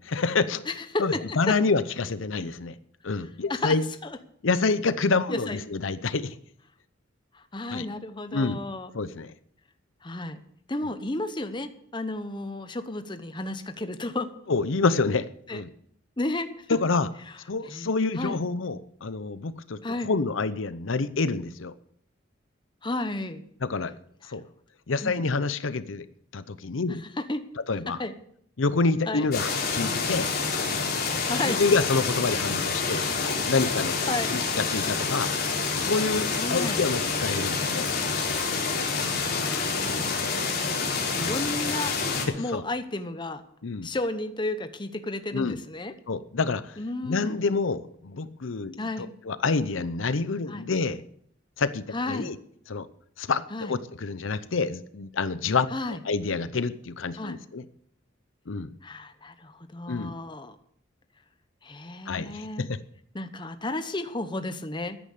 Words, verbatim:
そうですね、バラには効かせてないですね。うん。野あ、菜そう。野菜か果野菜。物ですね、大体。ああ、はい。なるほうん、そうど。ですね。はい。でうん。も言いますよね。あの、植物に話しかけると。そう、言いますよね。うん。ええ。ね。だから、そそういう情はい。報も、あの、僕としてはい。本のアイディアになり得るんですよ。はい。だから、そう、野菜にうん。話しかけてた時に、はい。例えば、はい。横にいたはい。犬が聞いてて、はい。犬がその言葉に反応して、何かのはい。気がついたとか、そういうアイディアも使えるんですね。いろんな、そう。もうアイテムがうん。承認というか聞いてくれてるんでうん。すね。そう、だから、うーん。なんでも僕にとってはい。はアイディアになりうるんはい。で、さっき言ったみたいはい。に、その、スパッてはい。落ちてくるんじゃなくて、ずあの、じわってはい。アイディアが出るっていう感じなはい。んですよね。うん。ああ、なるほうん。ど。へはい。え。なんか新しい方法ですね。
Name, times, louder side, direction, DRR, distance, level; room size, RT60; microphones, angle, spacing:
voice 1, 0.0-0.7 1.0-2.7 3.0-3.8 4.4-6.3 7.7-7.9 8.3-8.6 8.9-9.3 14.5-15.7 16.7-17.1 17.5-19.8 20.0-21.7 23.6-23.9 24.3-24.4 24.9-26.1 26.3-27.0 27.7-28.0 28.6-30.3 31.5-33.1 33.4-33.9 34.3-35.3 35.8-37.9 39.8-40.1 42.3-42.6 43.6-43.9 45.3-45.6 46.1-46.8 47.0-48.8 49.3-51.0 51.6-52.4 52.7-52.9 53.2-57.6 58.5-58.7 59.9-60.1 62.1-62.8, left 4 dB, 80° left, 14 dB, 0.7 m, -27 dB
voice 2, 0.7-1.5 3.5-3.7 4.0-4.2 5.3-5.6 7.3-8.9 10.0-10.4 10.7-14.3 15.5-15.6 16.2-16.8 17.7-18.4 19.8-20.1 22.8-23.4 24.2-24.3 25.0-25.2 27.2-27.4 28.0-28.1 29.1-29.3 31.3-31.6 32.6-32.7 34.1-34.4 36.4-36.9 39.0-39.8 40.6-40.8 41.1-41.9 42.4-43.4 43.8-45.9 46.8-47.5 48.8-49.1 50.5-50.7 51.9-52.3 53.5-53.7 55.7-56.0 57.2-57.4 58.8-60.6 61.6-62.7 63.1-65.0, left 2 dB, 25° left, 9 dB, 1.0 m, -32 dB
sound 1, 29.3-42.3, left 4 dB, 50° left, 3.9 m, -27 dB
14.0 x 10.0 x 6.6 m, 0.66 s
head